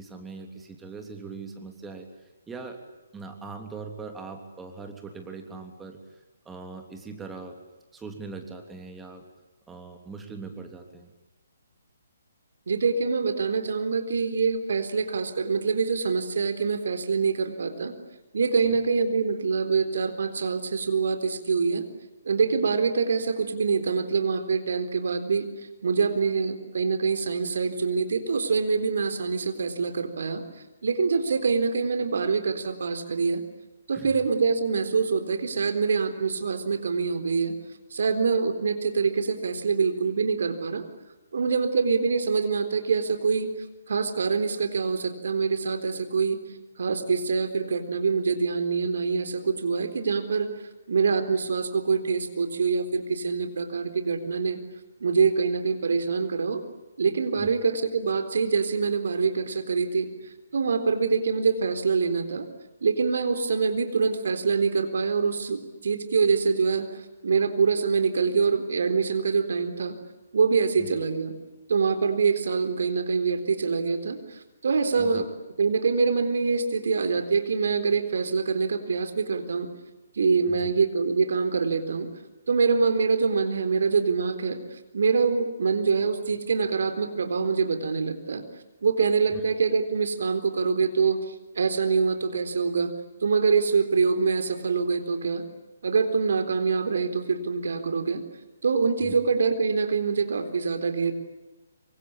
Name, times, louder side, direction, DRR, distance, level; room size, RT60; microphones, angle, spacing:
voice 1, 0.0-2.8 3.1-7.6 7.9-9.3 9.7-11.1 18.6-18.8 33.9-34.1 57.4-57.5 70.8-70.9 75.0-75.2 80.5-80.7 89.3-89.4 99.0-99.1, right 4 dB, 10° right, 5 dB, 3.2 m, -41 dB
voice 2, 12.7-17.9 18.3-21.9 22.3-25.5 25.8-30.4 30.8-33.4 33.9-37.6 37.9-40.8 41.3-43.5 43.9-46.4 46.8-50.5 50.9-54.6 55.0-56.6 57.0-60.1 60.5-62.5 62.8-66.9 67.2-70.0 70.3-71.3 71.7-75.3 75.6-79.7 80.2-82.1 82.5-84.6 84.9-88.4 88.8-92.9 93.2-95.4 95.8-98.2 98.6-101.1, right 5 dB, 65° right, 9 dB, 4.0 m, -25 dB
27.0 x 25.0 x 8.6 m, 1.1 s
figure-of-eight pair, 135°, 0 cm